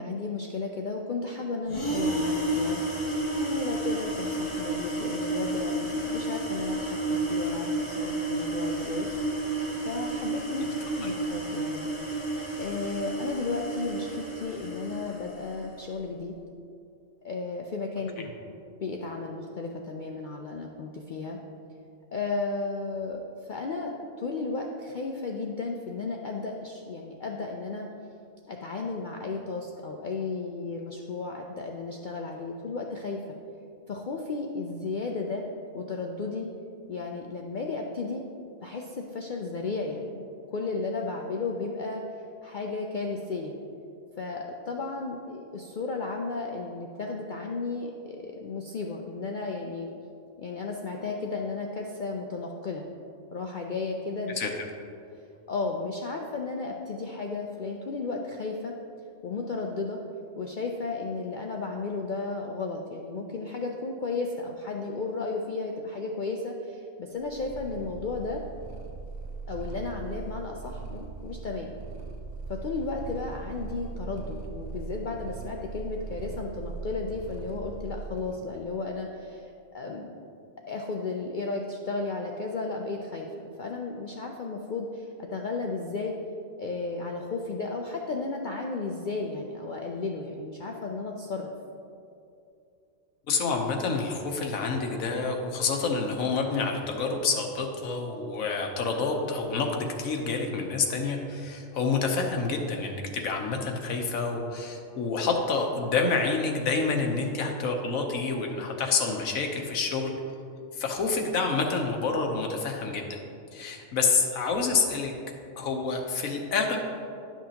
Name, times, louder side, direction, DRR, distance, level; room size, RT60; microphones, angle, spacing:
voice 1, 0.0-2.8 3.4-9.1 9.8-10.7 11.0-16.3 17.2-18.5 18.8-21.4 22.1-27.9 28.5-33.2 33.9-35.4 35.7-36.5 36.9-38.2 38.6-42.0 42.4-43.6 44.2-49.9 50.4-52.8 53.3-54.4 55.5-58.7 59.2-60.0 60.4-68.4 69.5-71.7 72.5-80.1 80.7-86.1 86.6-91.5, left 3 dB, 70° left, 1 dB, 0.4 m, -34 dB
sound 1, 1.7-15.6, right 1 dB, 25° left, 0.8 m, -31 dB
Purr, 67.2-78.5, right 4 dB, 45° right, 0.6 m, -39 dB
voice 2, 93.3-110.1 110.7-113.1 113.5-115.1 115.6-116.8, left 4 dB, 85° left, 3 dB, 1.2 m, -28 dB
11.0 x 5.9 x 2.8 m, 2.5 s
omnidirectional pair, 1.4 m